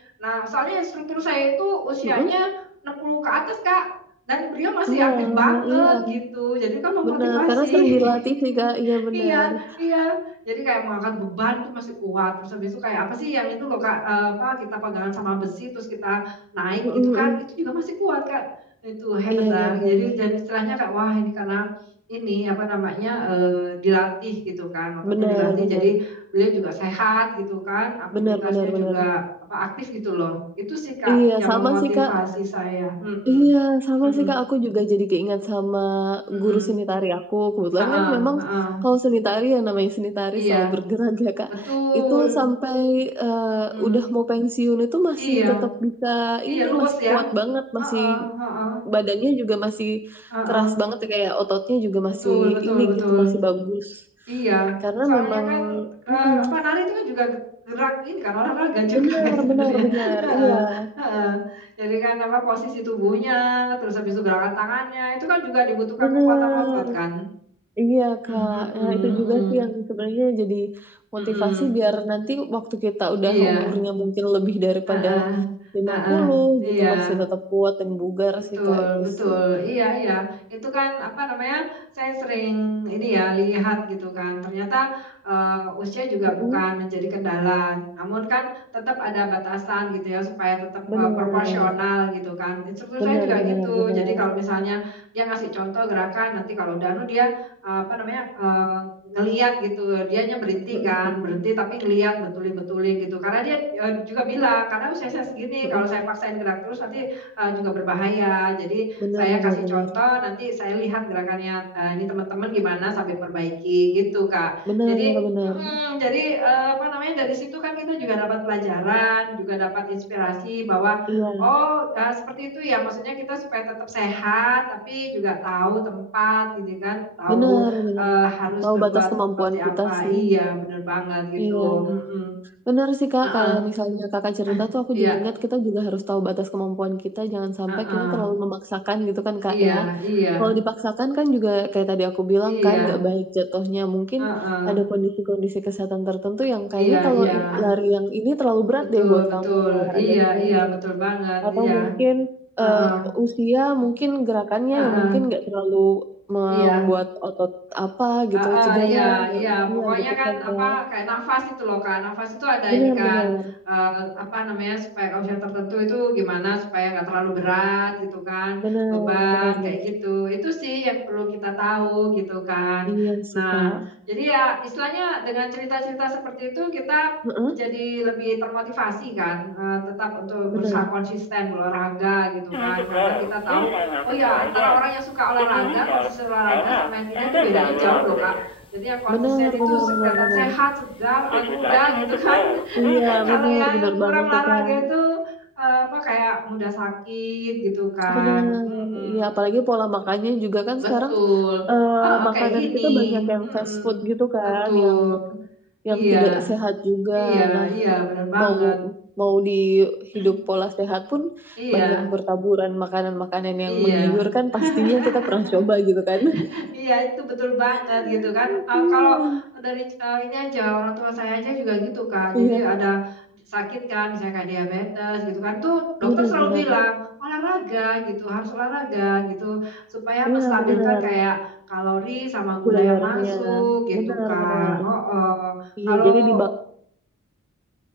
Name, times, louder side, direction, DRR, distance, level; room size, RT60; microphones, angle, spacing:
voice 1, 0.2-2.5 2.8-3.9 4.3-8.1 8.3-10.2 10.5-14.6 14.8-18.4 18.8-21.7 22.1-25.9 26.3-29.2 29.5-30.4 30.7-33.4 34.0-34.4 36.3-36.7 37.8-38.8 40.3-40.8 41.7-42.4 43.5-44.0 45.2-45.7 46.5-47.3 47.8-48.8 50.3-50.8 52.2-53.3 54.3-54.7 55.1-55.8 56.1-57.4 57.7-60.6 61.0-67.3 68.3-69.7 71.2-71.7 73.2-73.8 74.9-75.4 75.9-76.3 76.6-77.2 78.6-88.5 88.7-90.6 90.9-114.5 114.9-115.1 115.4-123.6 123.9-127.6 128.0-129.1 129.4-132.3 133.2-133.6 134.5-134.6 134.9-135.2 137.7-138.3 139.5-140.6 142.5-143.0 144.2-144.8 146.8-147.7 149.0-151.9 152.6-153.1 154.7-155.2 156.5-156.9 158.3-163.3 163.7-168.6 168.9-172.9 173.3-173.7 174.1-177.1 177.6-188.3 188.7-199.4 201.1-201.6 202.0-204.0 204.7-205.3 205.9-206.5 207.1-208.8 210.2-210.3 211.6-212.1 213.7-214.3 214.5-215.6 216.2-219.2 219.5-223.0 223.5-231.3 231.7-235.5 235.9-236.5, right 1 dB, 85° right, 0 dB, 4.6 m, -23 dB
voice 2, 4.9-6.2 7.0-9.6 16.8-17.4 19.3-20.2 25.0-25.9 28.1-29.1 31.1-32.2 33.3-38.4 38.8-45.6 45.8-48.2 48.9-54.0 54.8-56.6 58.9-60.9 66.0-67.0 67.8-75.2 75.7-78.9 79.3-79.4 86.3-86.6 90.9-91.9 93.0-94.3 100.7-101.4 105.6-105.9 109.0-109.9 114.7-115.7 121.1-121.5 127.3-128.1 128.6-130.3 131.4-132.0 132.7-139.9 140.4-144.3 144.7-150.7 151.4-152.3 152.6-160.8 162.7-163.6 168.6-169.9 172.9-173.9 177.2-177.5 180.5-180.9 189.1-190.6 192.8-194.8 198.1-201.2 201.7-205.2 205.8-207.8 208.4-216.5 217.7-219.4 222.3-222.6 226.0-226.8 230.3-231.2 232.6-234.9 235.8-236.5, right 1 dB, 10° right, 10 dB, 0.6 m, -22 dB
sound 1, 182.5-186.1 186.4-188.9 189.6-190.4 190.7-190.9 191.3-193.5, left 4 dB, 25° left, 0.8 m, -24 dB
21.0 x 11.0 x 3.8 m, 0.63 s
head